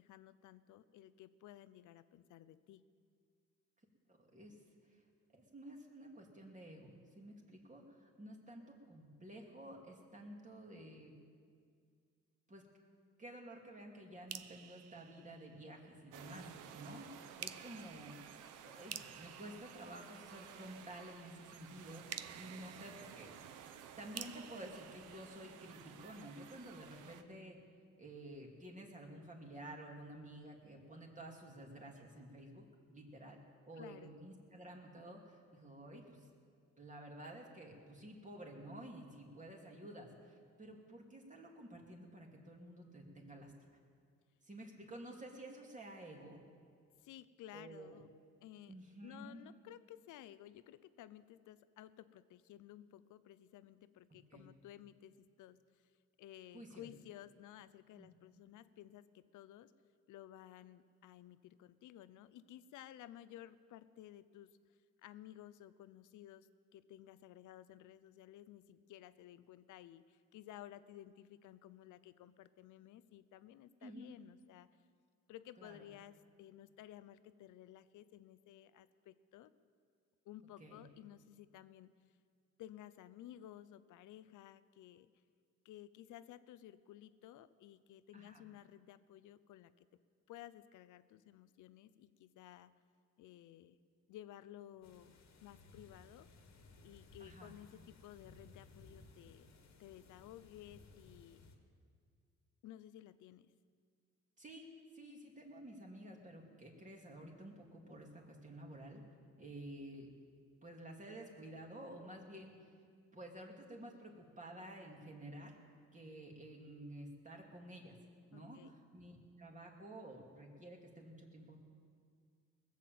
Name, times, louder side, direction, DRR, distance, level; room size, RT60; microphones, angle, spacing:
voice 1, 0.0-2.8 33.8-34.1 47.0-48.1 48.4-48.7 49.0-55.9 56.2-59.7 60.1-64.6 65.0-74.8 75.3-79.5 80.2-81.9 82.6-85.1 85.6-90.0 90.3-92.7 93.2-93.8 94.1-96.3 96.8-99.5 99.8-101.4 102.6-103.5 118.3-118.7, left 12 dB, 80° left, 15 dB, 0.7 m, -55 dB
voice 2, 4.1-4.5 4.9-5.0 5.3-11.1 12.5-12.6 13.2-18.2 18.6-23.5 24.0-27.6 28.0-32.6 32.9-36.3 36.8-43.8 44.4-46.4 47.5-48.0 48.7-49.5 54.3-54.5 56.5-56.9 57.9-58.1 73.8-74.1 75.6-75.9 80.6-80.8 88.1-88.5 97.2-97.5 104.4-104.7 104.9-109.0 109.4-110.1 110.6-112.6 113.1-115.5 115.9-118.0 118.3-121.6, right 1 dB, 25° right, 0 dB, 2.7 m, -52 dB
sound 1, 14.3-16.0 17.4-20.7 22.1-26.0, right 10 dB, 55° right, 0.7 m, -52 dB
sound 2, 16.1-27.2, right 9 dB, 90° right, 0.8 m, -55 dB
sound 3, 94.8-101.6, left 3 dB, 65° left, 1.8 m, -61 dB
20.0 x 7.4 x 7.6 m, 2.1 s
cardioid pair, 90°, 30 cm